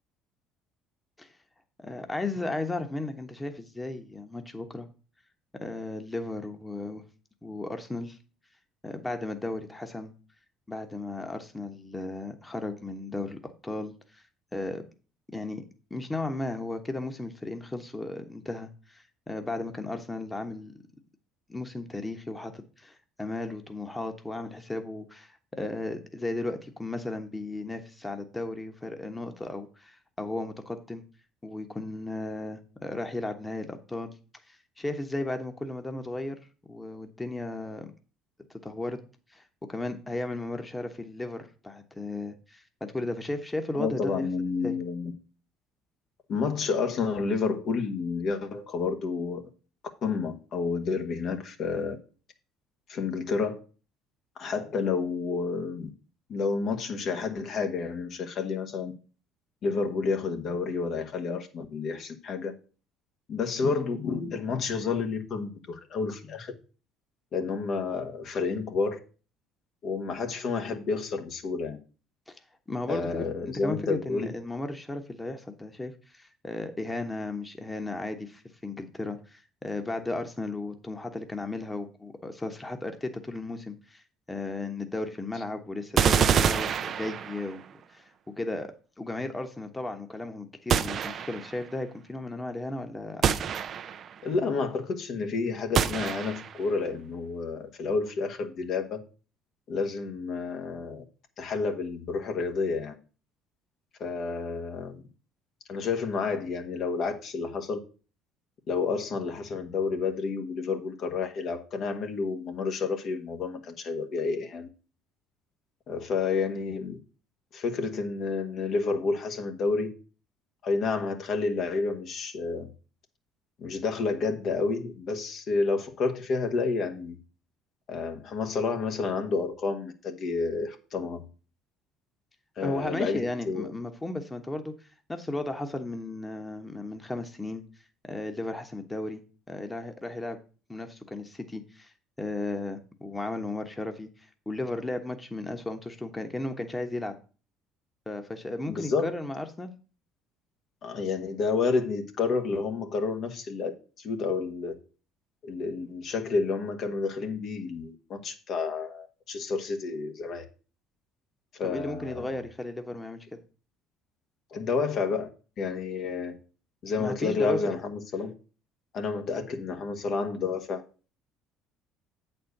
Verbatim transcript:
آه، عايز عايز أعرف منك أنت شايف إزاي ماتش بكرة. آه، الليفر و- وأرسنال. آه، بعد ما الدوري اتحسم، بعد ما أرسنال آه، خرج من دوري الأبطال. آه، يعني مش نوعا ما هو كده موسم الفريقين خلص وانتهى. آه، بعد ما كان أرسنال عامل موسم تاريخي وحاطط آمال وطموحات وعامل حسابه، آه، زي دلوقتي يكون مثلا بينافس على الدوري وفرق نقطة أو أو هو متقدم، ويكون آه، رايح يلعب نهائي الأبطال. شايف إزاي بعد ما كل ما ده متغير و- والدنيا تدهورت، وكمان هيعمل ممر شرفي لليفر بعد آه، بعد كل ده، فشايف شايف اه الوضع ده طبعا. هيحصل إزاي؟ ماتش أرسنال وليفربول يبقى برضو قمة أو ديربي هناك في في إنجلترا. حتى لو لو الماتش مش هيحدد حاجة، يعني مش هيخلي مثلا ليفربول ياخد الدوري ولا هيخلي أرسنال اللي يحسم حاجة، بس برضو الماتش يظل ليه قيمته في الأول وفي الآخر، لأن هما فريقين كبار وما حدش فيهم هيحب يخسر بسهولة يعني. ما هو برضه فكرة، آه انت زي ما كمان انت فكرة ان بتقول. الممر الشرفي اللي هيحصل ده، شايف آه اهانة مش اهانة عادي في, في انجلترا. آه بعد ارسنال والطموحات اللي كان عاملها و- وتصريحات ارتيتا طول الموسم، آه ان الدوري في الملعب ولسه الدوري رايح جاي و- وكده، وجماهير ارسنال طبعا وكلامهم الكتير انه ما كانش خلص. شايف ده هيكون في نوع من انواع الاهانة ولا عادي؟ لا، ما اعتقدش ان في حاجه اسمها اهانه في الكوره، لانه في الاول وفي الاخر دي لعبه لازم آه، تتحلى بال- بالروح الرياضيه يعني. فانا شايف انه عادي، يعني لو العكس اللي حصل، لو ارسنال اللي حسم الدوري بدري وليفربول كان رايح يلعب كان هيعمل له ممر شرفي، الموضوع ما كانش هيبقى فيه اي اهانه. فيعني فكره ان ان ليفربول حسم الدوري، اي نعم هتخلي اللعيبه مش مش داخله جد قوي، بس لو فكرت فيها هتلاقي يعني آه، محمد صلاح مثلا عنده أرقام محتاج يحطمها. هو آه، ماشي لعيبة. يعني م- مفهوم، بس ما انت برضه نفس الوضع حصل من آه، من خمس سنين. آه، الليفر حسم الدوري، آه، راح راح يلعب منافسه كان السيتي، آه، وعمل ممر شرفي، والليفر لعب ماتش من أسوأ ماتشاته، كان كأنه ما كانش عايز يلعب. فممكن بالظبط. يتكرر مع أرسنال. آه، يعني ده وارد إن يتكرر لو هم كرروا نفس الاتيتيود أو ال- ال- الشكل اللي هم كانوا داخلين بيه الماتش بتاع مانشستر سيتي زمان. طب ايه اللي ممكن يتغير فالدوافع يخلي الليفر ما يعملش كده؟ بقى يعني، آه، زي ما ما قلت فيش لك لاعب زي دوافع. محمد صلاح، أنا متأكد إن محمد صلاح عنده دوافع.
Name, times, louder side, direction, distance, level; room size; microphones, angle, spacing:
voice 1, 1.8-4.9 5.5-7.0 7.4-8.2 8.8-10.1 10.7-14.2 14.5-14.8 15.3-15.6 15.9-20.7 21.5-31.0 31.4-34.1 34.5-36.4 36.7-37.9 38.5-39.0 39.3-39.4 39.7-44.3 44.6-44.8 72.3-72.4 72.7-84.0 84.3-87.6 87.9-93.3 132.6-134.7 135.1-137.6 138.0-139.2 139.5-140.4 140.7-141.9 142.2-147.2 148.1-149.7 161.6-163.4 167.0-167.7, left 2 dB, 15° left, 1.2 m, -35 dB
voice 2, 43.8-45.1 46.3-49.4 50.0-52.0 52.9-53.6 54.4-55.9 56.3-58.9 59.6-62.5 63.3-66.5 67.3-69.0 69.8-71.8 72.9-74.3 94.2-99.0 99.7-101.0 101.4-102.9 104.0-105.0 105.7-107.8 108.7-114.7 115.9-117.0 117.5-119.9 120.6-122.7 123.6-127.2 127.9-131.2 132.6-133.7 148.7-149.1 150.8-154.8 155.4-160.4 161.6-162.4 164.5-165.3 165.6-166.4 166.8-168.3 168.9-170.8, left 4 dB, 55° left, 1.3 m, -30 dB
sound 1, 86.0-87.6 90.7-91.6 93.2-94.1 95.7-96.6, right 8 dB, 50° right, 0.5 m, -26 dB
8.0 x 4.4 x 6.6 m
hypercardioid pair, 70°, 0 cm